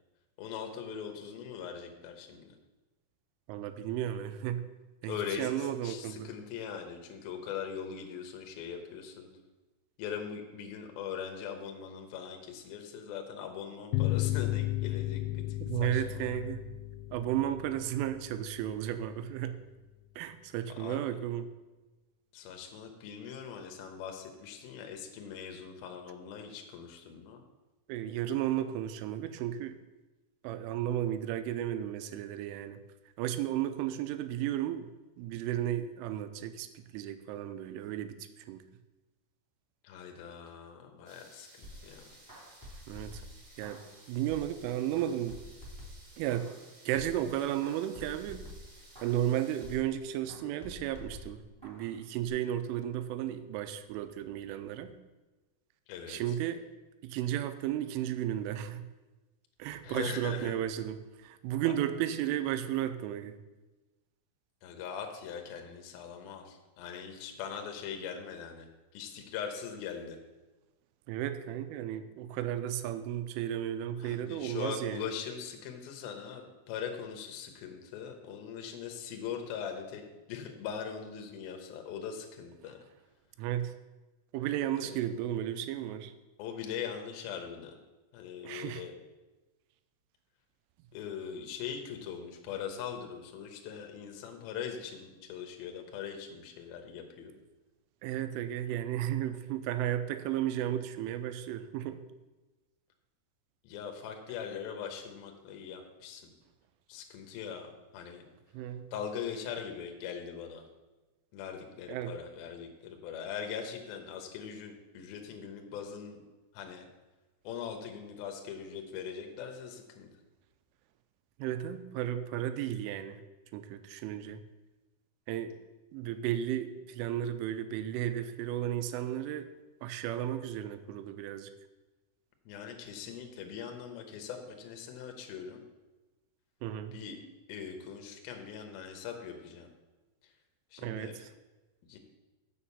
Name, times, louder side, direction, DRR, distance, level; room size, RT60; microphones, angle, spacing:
voice 1, 0.4-2.6 5.0-9.3 10.0-16.3 20.7-21.2 22.3-27.4 39.8-42.0 55.9-56.2 59.8-60.5 61.6-61.7 64.6-68.7 68.9-70.2 74.0-80.0 80.3-82.8 84.8-85.0 86.4-87.8 88.1-88.9 90.9-97.3 103.6-106.3 106.9-108.3 108.9-110.7 111.3-116.2 116.5-116.9 117.4-120.1 132.5-135.6 136.9-137.2 137.5-139.7 140.2-140.3 140.7-141.2 141.8-142.0, left 7 dB, 75° left, 4 dB, 2.4 m, -41 dB
voice 2, 3.5-4.6 5.0-6.3 15.6-16.6 17.1-19.6 20.2-21.5 27.9-29.8 30.4-32.8 33.2-34.9 35.2-38.7 42.9-43.2 43.6-43.8 44.1-45.4 46.2-46.5 46.9-48.5 49.0-55.0 56.1-56.7 57.0-58.8 59.6-63.4 71.1-75.1 83.4-83.7 84.3-86.1 88.4-88.8 98.0-102.0 108.5-108.9 111.9-112.1 121.4-123.2 123.5-124.4 125.3-125.5 125.9-129.5 129.8-131.5 136.6-137.0 140.8-141.3, right 11 dB, 85° right, 10 dB, 3.2 m, -34 dB
sound 1, 13.9-19.1, left 17 dB, 90° left, 3.1 m, -34 dB
sound 2, 41.0-49.8, right 2 dB, 35° right, 2.2 m, -57 dB
sound 3, 41.6-44.6 44.9-46.7 47.0-49.9 50.3-52.0 52.3-52.4, left 1 dB, ahead, 2.0 m, -49 dB
7.2 x 6.6 x 7.0 m, 1.1 s
omnidirectional pair, 5.5 m